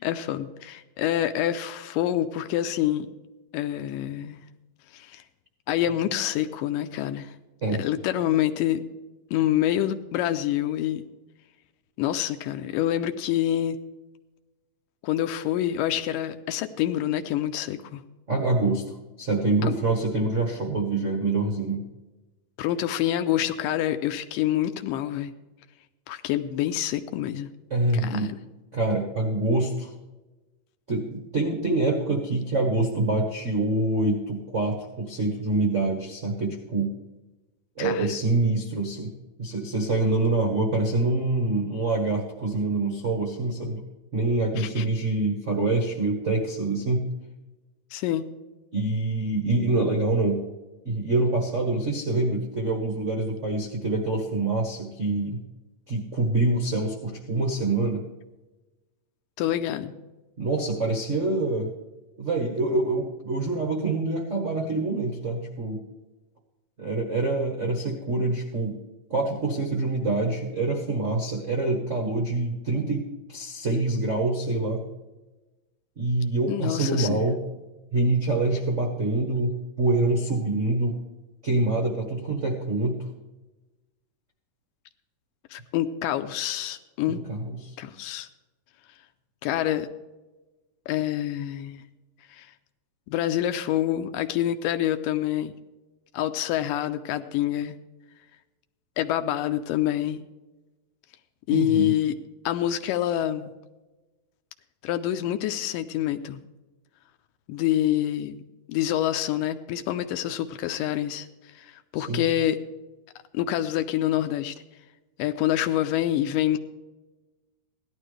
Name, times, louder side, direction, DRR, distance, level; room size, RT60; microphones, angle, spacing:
voice 1, 0.0-3.1 3.5-4.4 4.9-5.2 5.7-7.3 7.8-8.9 9.3-11.0 12.0-13.8 15.0-18.0 19.6-19.7 22.6-25.3 26.1-27.5 28.0-28.3 37.8-38.1 44.6-44.9 47.9-48.3 59.4-59.9 76.5-77.2 85.5-87.2 87.8-88.3 89.4-89.9 90.9-91.8 92.3-92.5 93.1-95.5 96.1-97.7 99.0-100.2 101.5-102.1 102.5-103.5 104.8-106.4 107.5-108.4 108.7-111.3 111.6-112.6 113.3-114.6 115.2-116.6, left 12 dB, 90° left, 8 dB, 2.3 m, -26 dB
voice 2, 18.3-21.9 27.7-28.3 28.7-29.9 30.9-37.0 37.8-39.1 39.4-43.8 44.1-47.1 48.7-50.4 50.8-55.4 55.9-58.0 60.4-61.7 62.2-65.8 66.8-68.8 69.1-74.9 76.0-77.4 77.9-81.0 81.4-83.0 87.1-87.7 101.5-101.9 111.9-112.3, right 2 dB, 85° right, 1 dB, 0.6 m, -26 dB
16.5 x 11.5 x 3.3 m, 1.1 s
omnidirectional pair, 3.8 m